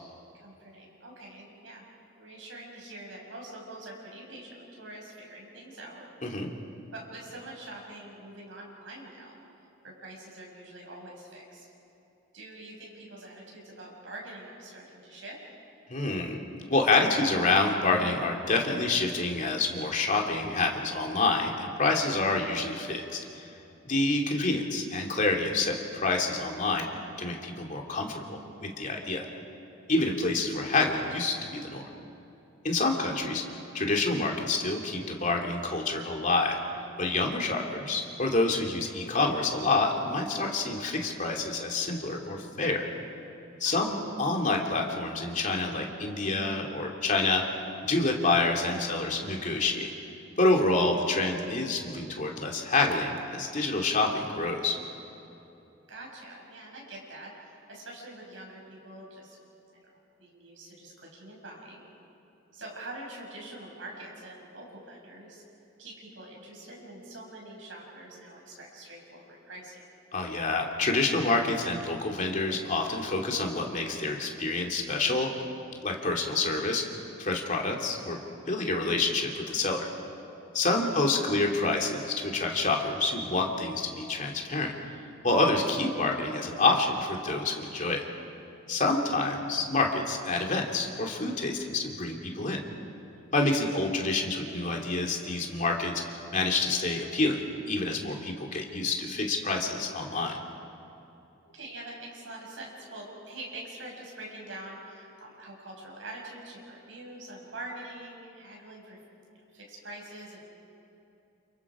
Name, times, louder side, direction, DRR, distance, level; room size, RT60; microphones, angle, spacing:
voice 1, 0.3-1.8 2.2-6.1 6.9-9.4 9.8-11.7 12.3-15.4 40.6-40.8 43.6-43.8 50.9-51.1 55.9-59.4 59.8-61.8 62.5-65.4 65.8-69.8 80.7-80.9 101.5-109.0 109.5-110.4, right 1 dB, 75° right, -2 dB, 6.7 m, -45 dB
voice 2, 15.9-16.4 16.7-23.0 23.8-26.8 27.2-29.2 29.9-31.8 32.6-33.4 33.7-36.6 37.0-42.9 43.6-47.4 47.8-49.9 50.4-54.7 70.1-75.3 75.8-76.8 77.2-78.2 78.5-79.8 80.5-84.7 85.2-88.0 88.7-92.6 93.3-95.9 96.3-100.4, left 3 dB, 40° left, 1 dB, 2.6 m, -27 dB
29.5 x 29.0 x 5.0 m, 2.8 s
head